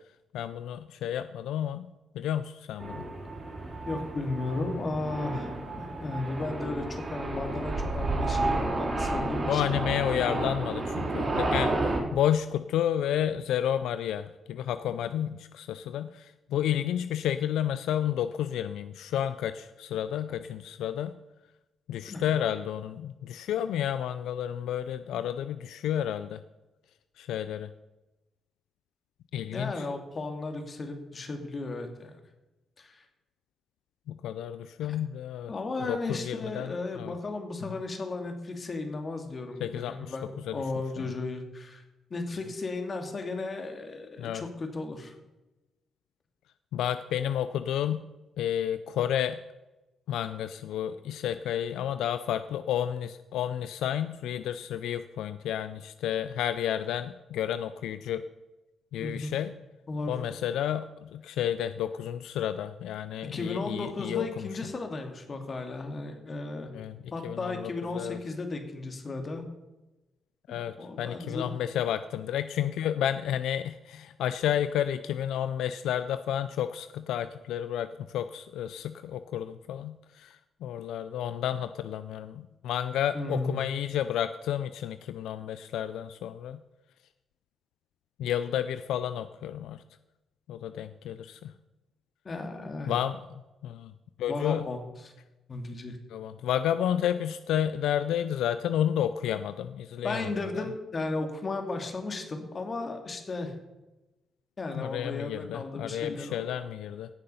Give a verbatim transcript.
Ben bunu şey yapmadım ama biliyor musun sen bunu? Yok, bilmiyorum. Aa, yani ben de öyle çok anılarda ben çok anıda şey yapmak sevdiğim Bu için. animeye uyarlanmadı çünkü. Yani Boş Kutu ve Zero Maria gibi Hakomari'ymiş kısası da. Bu ilginç bir şekilde mesela bunun dokuz yirmiymiş. Şu an kaç sırada? Kaçıncı sırada? Düştü herhalde onun. Düşüyor mu ya mangaların böyle arada bir düşüyor herhalde şeyleri. İlginç. Yani o puanlar yükselip düşebiliyor, evet yani. Bu kadar düşüyor mu ya? Ama yani işte dokuz yirmiden e, evet. bakalım bu sefer inşallah Netflix yayınlamaz diyorum. Yani ben sekiz altmış dokuza o düşmüş yani. Jojo'yu. Netflix yayınlarsa gene e, Evet. çok kötü olur. Bak benim okuduğum e, Kore mangası bu Isekai ama daha farklı Omnis, Omniscient Reader's Viewpoint yani işte her yerden gören okuyucu Hı gibi bir hı. şey. O Olabilir. mesela şeyde dokuzuncu sırada yani iyi iyi iyi iki bin on dokuzda ikinci okumuşum. sıradaymış bak hala. Hani, e, Evet, hatta iki bin on sekizde evet. iki bin on sekizde de ikinci sırada. Evet, O ben bence iki bin on beşe baktım direkt çünkü ben hani aşağı yukarı iki bin on beşlerde falan çok sıkı takipleri bıraktım. Çok s- sık okurdum falan. Oralarda ondan hatırlamıyorum. Manga okumayı hmm, iyice bıraktığım için iki bin on beşlerden sonra yılda bir falan okuyorum artık. O da denk gelirse. e, Vam Hı, Jojo Vagabond mu diyecek. Vagabond. Vagabond hep üstlerdeydi zaten. Onu da okuyamadım. Ben İzleyemedim de. indirdim, yani okumaya başlamıştım ama işte yani Araya orada mı yarıda girdi? kaldı, bir Araya bir şeyler oldu. şeyler mi girdi?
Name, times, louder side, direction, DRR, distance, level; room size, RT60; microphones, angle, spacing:
voice 1, 0.3-1.9 2.1-3.0 9.5-21.1 21.9-26.4 27.2-27.7 29.3-29.8 34.1-35.5 35.8-37.2 39.6-40.1 40.5-40.6 41.0-41.1 44.2-44.4 46.7-48.0 48.4-49.4 50.1-58.2 58.9-59.5 60.1-64.5 66.7-67.0 67.2-68.2 70.5-86.6 88.2-89.8 90.5-91.5 92.9-93.2 93.6-93.9 94.2-94.6 96.1-100.6 104.7-107.1, left 10 dB, 85° left, 12 dB, 0.4 m, -31 dB
sound 1, 2.8-12.0, right 2 dB, 40° right, 3.9 m, -31 dB
voice 2, 3.9-9.7 22.1-22.3 29.5-32.1 32.8-33.0 34.8-35.0 35.5-41.8 42.1-45.1 59.0-59.3 59.9-60.3 63.3-66.7 67.1-69.4 70.5-71.6 83.1-83.6 92.2-92.9 94.3-95.1 95.5-96.0 100.0-103.5 104.6-106.4, left 3 dB, 40° left, 5 dB, 2.4 m, -35 dB
17.0 x 6.8 x 5.6 m, 1.0 s
cardioid pair, 80°, 0 cm